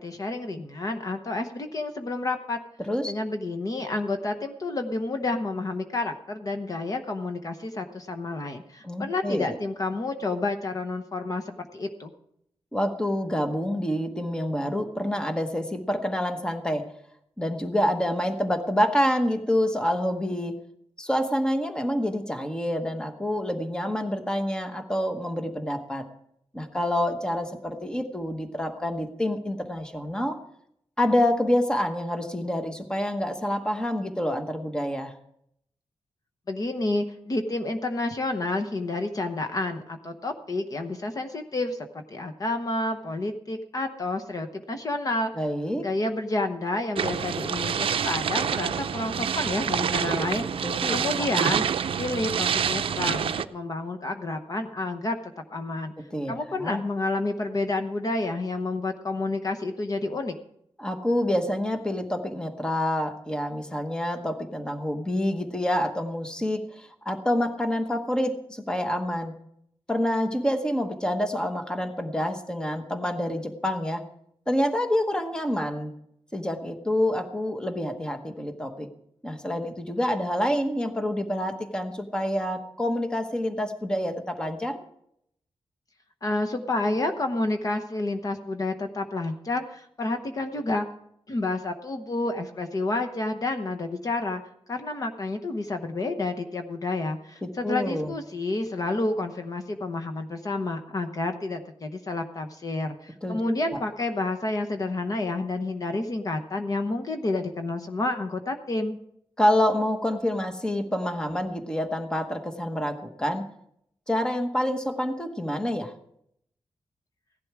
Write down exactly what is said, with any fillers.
seperti sharing ringan atau ice breaking sebelum rapat. Terus, Dengan begini, anggota tim tuh lebih mudah memahami karakter dan gaya komunikasi satu sama lain. Pernah oke. tidak tim kamu coba cara nonformal seperti itu? Waktu gabung di tim yang baru, pernah ada sesi perkenalan santai dan juga ada main tebak-tebakan gitu soal hobi. Suasananya memang jadi cair dan aku lebih nyaman bertanya atau memberi pendapat. Nah, kalau cara seperti itu diterapkan di tim internasional, ada kebiasaan yang harus dihindari supaya nggak salah paham gitu loh antar budaya. Begini, di tim internasional hindari candaan atau topik yang bisa sensitif seperti agama, politik, atau stereotip nasional. Baik. Gaya bercanda yang biasa di Indonesia itu kadang terasa kurang sopan ya di negara lain. Kemudian, pilih topik netral untuk membangun keakraban agar tetap aman. Gitu ya. Kamu pernah mengalami perbedaan budaya yang membuat komunikasi itu jadi unik? Aku biasanya pilih topik netral, ya misalnya topik tentang hobi gitu ya, atau musik, atau makanan favorit supaya aman. Pernah juga sih mau bercanda soal makanan pedas dengan teman dari Jepang ya. Ternyata dia kurang nyaman. Sejak itu aku lebih hati-hati pilih topik. Nah, selain itu juga ada hal lain yang perlu diperhatikan supaya komunikasi lintas budaya tetap lancar. Eh, supaya komunikasi lintas budaya tetap lancar, perhatikan juga bahasa tubuh, ekspresi wajah, dan nada bicara, karena maknanya itu bisa berbeda di tiap budaya. Gitu. Setelah diskusi, selalu konfirmasi pemahaman bersama agar tidak terjadi salah tafsir. Betul Kemudian juga. pakai bahasa yang sederhana ya, dan hindari singkatan yang mungkin tidak dikenal semua anggota tim. Kalau mau konfirmasi pemahaman gitu ya tanpa terkesan meragukan, cara yang paling sopan tuh gimana ya?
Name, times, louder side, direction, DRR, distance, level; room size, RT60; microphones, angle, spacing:
voice 1, 0.0-2.6 3.1-12.1 36.5-45.3 45.8-50.5 50.9-51.7 52.0-55.9 56.3-60.3 86.2-90.9 91.3-94.4 94.7-109.0, left 2 dB, 35° left, 6 dB, 0.9 m, -29 dB
voice 2, 2.8-3.1 8.8-9.6 12.7-16.9 17.4-20.6 21.0-26.1 26.5-30.4 31.0-35.1 45.3-45.9 50.6-51.3 56.1-56.8 60.8-69.3 69.9-74.0 74.5-75.9 76.3-78.9 79.2-84.8 97.4-98.1 103.2-103.6 109.4-113.4 114.1-115.9, left 1 dB, 10° left, 6 dB, 1.1 m, -27 dB
sound 1, 47.0-53.4, right 7 dB, 70° right, 0.5 m, -27 dB
16.5 x 11.5 x 4.8 m, 0.74 s
wide cardioid pair, 170°, 10 cm